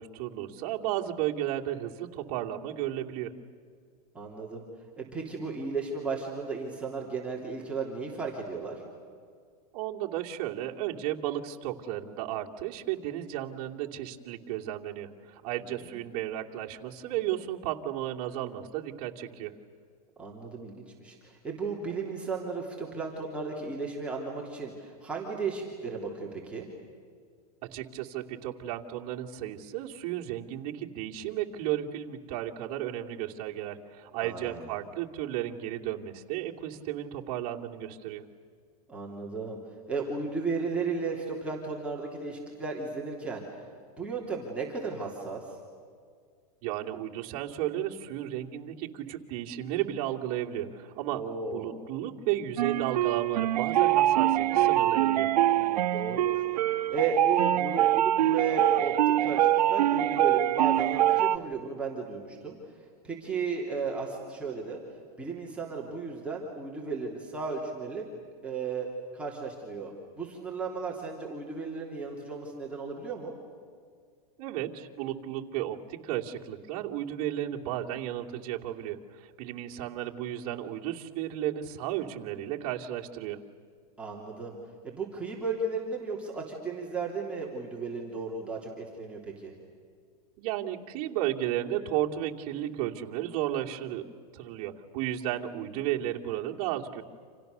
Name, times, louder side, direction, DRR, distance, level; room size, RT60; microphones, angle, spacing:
voice 1, 0.0-3.3 9.7-19.5 27.6-38.2 46.6-51.2 51.5-55.3 74.4-83.4 90.4-94.0 94.3-97.0, right 12 dB, 40° right, -1 dB, 2.5 m, -34 dB
voice 2, 4.1-4.6 5.0-8.8 15.9-16.0 20.2-26.7 34.2-34.7 38.9-39.6 39.9-43.4 44.0-45.6 51.1-51.7 55.5-56.4 56.9-58.9 59.2-62.6 63.0-64.8 65.2-68.0 68.4-68.9 69.1-73.3 84.0-84.6 84.8-89.5 95.8-95.9, right 4 dB, 5° right, -4 dB, 3.1 m, -34 dB
sound 1, 52.6-61.4, right 13 dB, 90° right, 1.1 m, -24 dB
30.0 x 27.5 x 6.8 m, 2.1 s
supercardioid pair, 165°, 20 cm